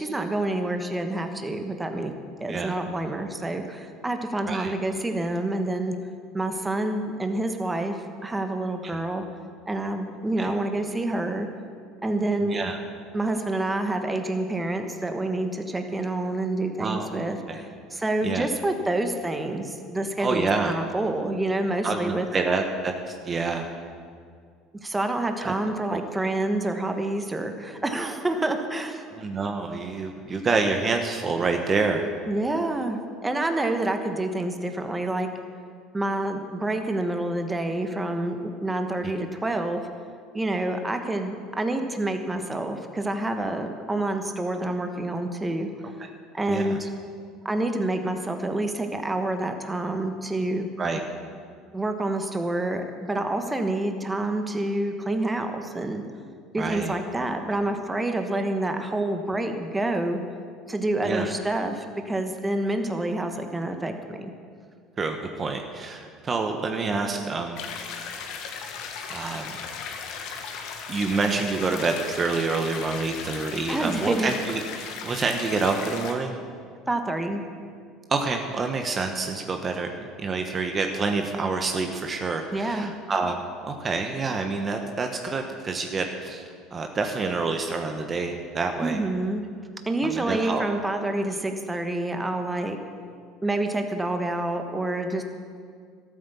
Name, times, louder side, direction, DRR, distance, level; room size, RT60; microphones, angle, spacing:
voice 1, 0.0-2.1 2.4-5.9 6.3-9.2 9.7-11.5 12.0-12.6 13.1-22.3 24.8-29.1 32.3-35.3 35.9-39.8 40.3-45.7 46.3-46.9 47.4-50.7 51.7-56.0 56.5-60.2 60.7-64.3 73.7-74.3 76.9-77.4 82.5-82.9 88.8-89.4 89.9-92.8 93.4-95.2, right 2 dB, 15° right, 5 dB, 1.3 m, -28 dB
voice 2, 12.4-12.8 16.8-17.2 17.5-17.6 18.2-18.5 20.2-20.7 21.8-23.7 25.4-25.5 25.9-26.0 29.2-32.1 46.5-46.8 50.8-51.0 56.6-56.9 61.0-61.3 65.0-67.6 69.1-69.5 70.9-76.4 78.1-79.9 80.2-86.4 86.7-89.0 90.0-90.6, right 4 dB, 35° right, 4 dB, 1.2 m, -27 dB
sound 1, 67.6-76.1, left 6 dB, 65° left, 1.4 m, -37 dB
13.0 x 8.8 x 7.0 m, 2.1 s
hypercardioid pair, 75°, 0 cm